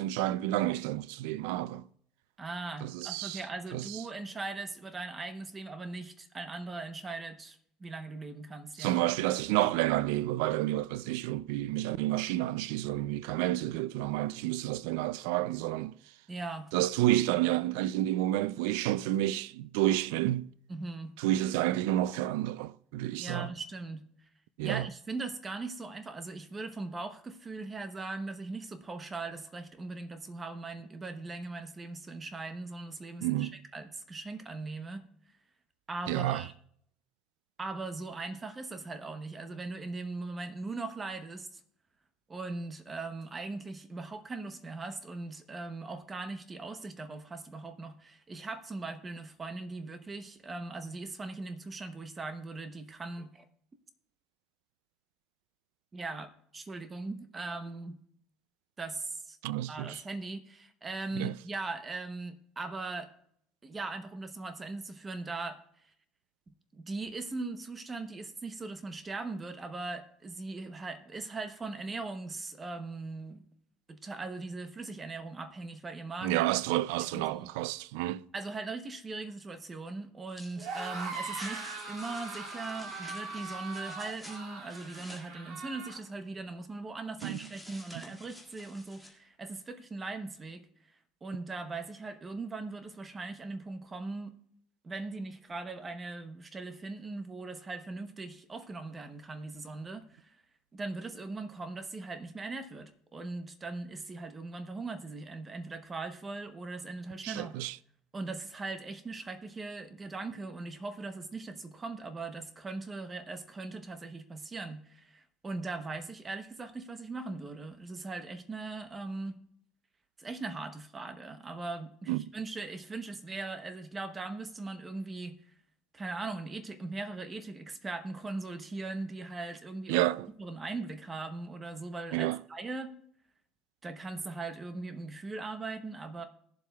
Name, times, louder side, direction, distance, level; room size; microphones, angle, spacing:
voice 1, 0.0-1.8 2.8-3.4 3.7-4.0 8.8-15.9 16.7-20.5 21.2-23.5 24.6-24.9 33.2-33.5 36.1-36.4 59.4-60.0 61.2-61.3 76.2-78.2 87.2-87.4 107.2-107.8 122.1-122.3 129.9-130.3 132.1-132.4, right 15 dB, 90° right, 0.3 m, -30 dB
voice 2, 2.4-9.0 16.3-16.7 20.7-21.2 23.2-24.0 24.6-35.1 35.9-36.5 37.6-41.6 42.3-53.5 55.9-58.0 58.8-59.4 59.7-63.1 63.6-65.6 66.7-73.4 73.9-76.4 77.1-77.5 78.3-94.3 94.8-100.4 100.7-107.6 108.1-119.4 120.2-125.4 125.9-130.1 130.4-133.0 133.8-136.2, right 3 dB, 20° right, 0.8 m, -40 dB
sound 1, 80.3-85.2 87.2-89.1, left 1 dB, ahead, 2.1 m, -50 dB
sound 2, 80.5-86.0, right 4 dB, 65° right, 2.3 m, -41 dB
20.5 x 7.4 x 2.3 m
cardioid pair, 135°, 0 cm